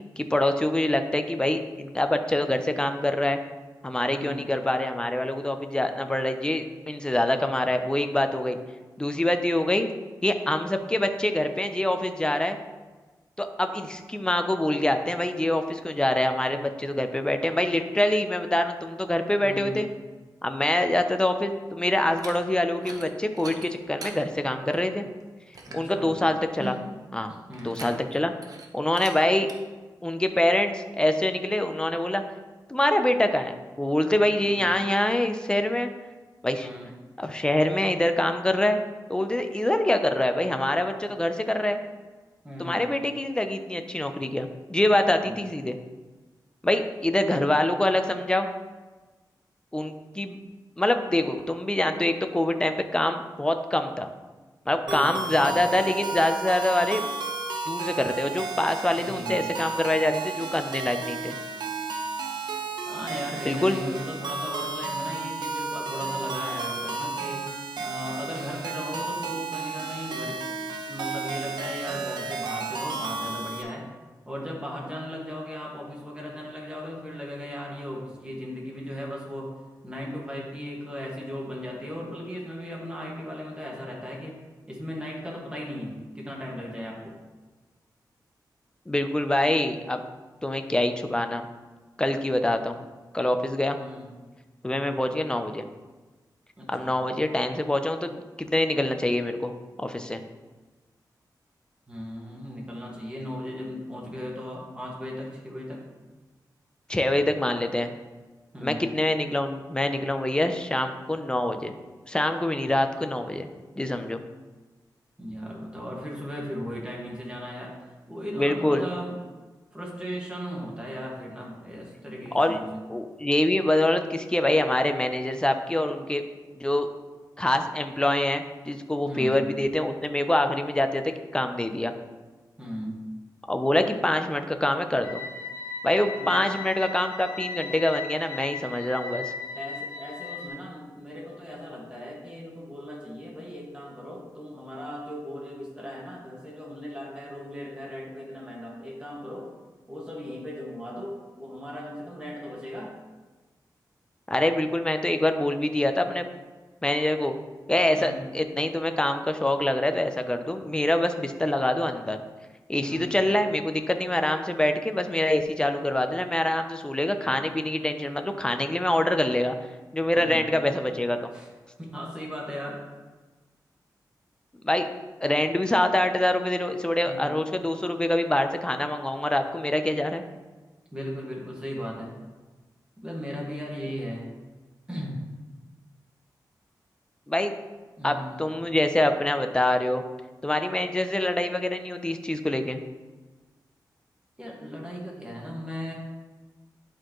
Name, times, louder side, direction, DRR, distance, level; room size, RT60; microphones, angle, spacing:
voice 1, 0.2-3.4 3.8-8.6 9.0-9.9 10.2-12.6 13.4-19.9 20.4-25.1 25.7-26.8 27.1-27.3 27.6-28.3 28.7-29.5 30.0-32.2 32.7-35.9 36.4-36.7 37.2-38.8 39.1-41.8 42.6-45.8 46.6-48.5 49.7-50.4 50.8-54.1 54.7-57.0 57.7-61.3 63.4-63.8 88.9-90.0 90.4-91.4 92.0-92.8 93.1-93.8 94.6-95.7 96.7-99.5 99.8-100.2 106.9-107.9 108.6-111.7 112.1-113.5 113.8-114.2 118.3-118.8 122.3-122.6 122.9-126.2 126.6-126.9 127.4-131.9 133.5-135.2 135.8-139.3 154.3-156.3 156.8-157.4 157.7-162.2 162.7-169.5 169.9-171.3 174.6-174.9 175.2-180.2 187.3-187.5 188.0-190.0 190.4-192.8, left 1 dB, 10° left, 7 dB, 0.5 m, -25 dB
voice 2, 4.1-4.5 19.4-19.8 25.7-26.2 26.6-26.8 27.3-27.8 34.5-34.7 36.6-36.9 42.4-42.9 45.2-45.4 54.9-55.6 59.0-59.4 62.9-67.4 67.8-70.4 70.8-73.9 74.3-79.5 79.8-84.3 84.7-87.1 93.8-94.1 96.6-97.0 101.9-105.8 108.5-108.8 115.2-119.2 119.7-122.8 129.0-129.4 132.6-133.0 136.1-136.6 139.5-149.5 149.9-152.9 158.0-158.2 162.9-163.1 170.2-170.4 171.3-171.5 171.8-172.8 177.1-177.3 180.9-182.1 183.0-184.3 184.9-185.2 188.0-188.5 194.4-195.9, equal, 15° right, -3 dB, 1.7 m, -37 dB
sound 1, 22.0-22.3 22.8-23.1 23.4-24.2 24.7-24.8 25.2-25.3 25.5-25.9 27.5-28.2 28.4-28.7 29.0-29.1 29.5-29.6, right 3 dB, 55° right, 0.8 m, -41 dB
sound 2, 54.9-73.6, right 4 dB, 85° right, 0.7 m, -33 dB
sound 3, 135.0-140.5, left 5 dB, 60° left, 2.0 m, -37 dB
11.0 x 4.4 x 3.1 m, 1.3 s
wide cardioid pair, 105°, 7 cm